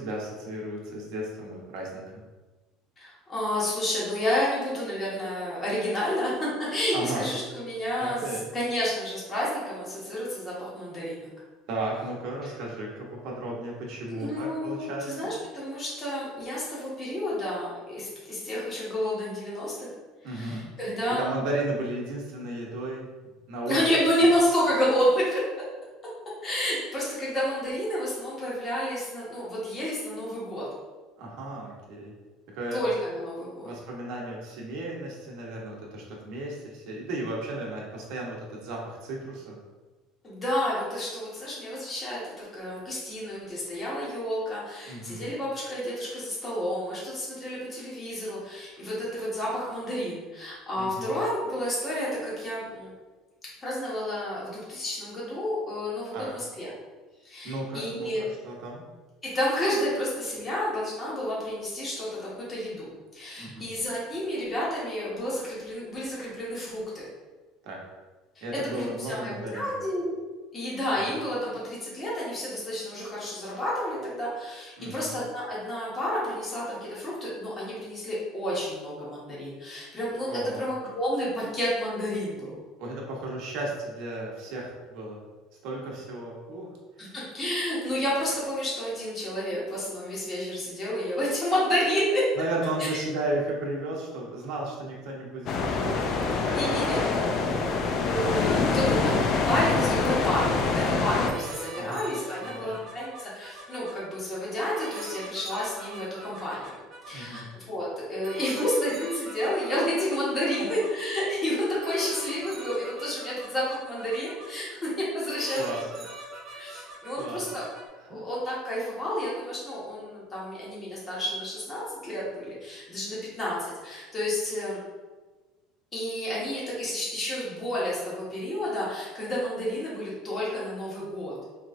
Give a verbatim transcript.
тебя ассоциируется с детством и праздником? А, слушай, ну я не буду, наверное, оригинальна и скажу, Ага. что у меня, с Окей. конечно же, с праздником ассоциируется запах мандаринок. Так, ну-ка, расскажи-ка поподробнее, почему так Ну, ты получается? знаешь, потому что я с того периода, из из тех еще голодных девяностых, Мгм. когда Когда мандарины были единственной едой на Ну не улицах? ну не настолько голодных. Просто когда мандарины в основном появлялись на ну, вот елись на Новый год. Ага, окей. Такое вос Только на Новый год. воспоминание вот семейности, наверно, вот это, что вместе все. И да и вообще, наверно, постоянно вот этот запах цитрусов. Да, вот, и что вот, знаешь, меня возвращает это в га в гостиную, где стояла ёлка, Мгм. сидели бабушка и дедушка за столом, мы что-то смотрели по телевизору, и вот это вот запах мандарин. А Мгм. второе была история, это как я, м, праздновала в двухтысячном году, э, Новый год в Так. Москве. Ну-ка, И ну-ка, что там? и там каждая просто семья должна была принести что-то там, какую-то еду. Мгм. И за одними ребятами было закрепле были закреплены фрукты. Так. И это Это были было друзья много моего мандаринов? дяди. И да, им было там по тридцать лет, они все достаточно уже хорошо зарабатывали тогда. И просто Мгм. одна одна пара принесла там какие-то фрукты, но они принесли очень много мандарин. Прям, ну, это прям Ого. огромный пакет мандарин был. Ой, это, похоже, счастье для всех было. Столько всего. Ух. Ну, я просто помню, что один человек в основном весь вечер сидел и ел эти мандарины. Наверно, он для себя их и привез, чтоб знал, что никто не будет голодный. Не-не-не. М, кто-то там парень с другой пары. Какая-то пара, они все собирались, а она была Ага. племянница, ну, как бы своего дяди, то есть я пришла с ним в эту компанию. Мгм. Вот, э, и просто один сидел и ел эти мандарины. И он такой счастливый был. И вот тоже у меня этот запах мандарин меня возвращает в Классно. детство. И он Классно. просто, он так кайфовал. Я думаю, что он там, они меня старше на шестнадцать лет были, даже на пятнадцать. То есть, э, и они это ещ еще более с того периода, когда мандарины были только на Новый год.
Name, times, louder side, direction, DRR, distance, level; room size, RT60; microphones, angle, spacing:
voice 1, 0.0-2.2 6.9-7.3 8.0-8.4 11.7-15.3 20.2-20.8 21.1-23.1 23.5-23.9 24.2-24.3 31.2-32.1 32.5-32.8 33.6-39.6 44.9-45.3 50.7-51.1 56.1-56.3 57.4-58.8 63.4-63.7 67.6-67.8 68.4-69.7 74.8-75.1 80.3-80.7 82.8-85.2 85.6-86.7 87.0-87.1 92.3-97.6 101.7-102.1 102.4-102.8 107.1-107.5 110.6-110.7 115.5-115.8 117.2-117.5 118.0-118.2, right 2 dB, 65° right, -2 dB, 1.0 m, -34 dB
voice 2, 3.0-11.3 14.1-19.9 20.2-21.2 23.7-25.4 26.4-30.6 32.7-33.7 40.2-52.9 53.6-56.7 57.2-58.2 59.2-67.1 68.3-70.1 70.5-82.6 87.0-92.2 96.5-97.0 98.0-106.8 107.1-115.6 116.5-117.6 118.1-124.8 125.9-131.4, equal, 20° left, -7 dB, 1.3 m, -30 dB
sound 1, 95.5-101.3, left 4 dB, 40° left, 0.4 m, -25 dB
sound 2, 99.9-100.4 101.3-103.9 104.7-107.4 108.2-110.9 111.8-114.5 115.3-117.9, right 2 dB, 45° right, 0.7 m, -42 dB
4.2 x 3.1 x 2.5 m, 1.2 s
cardioid pair, 160°, 0 cm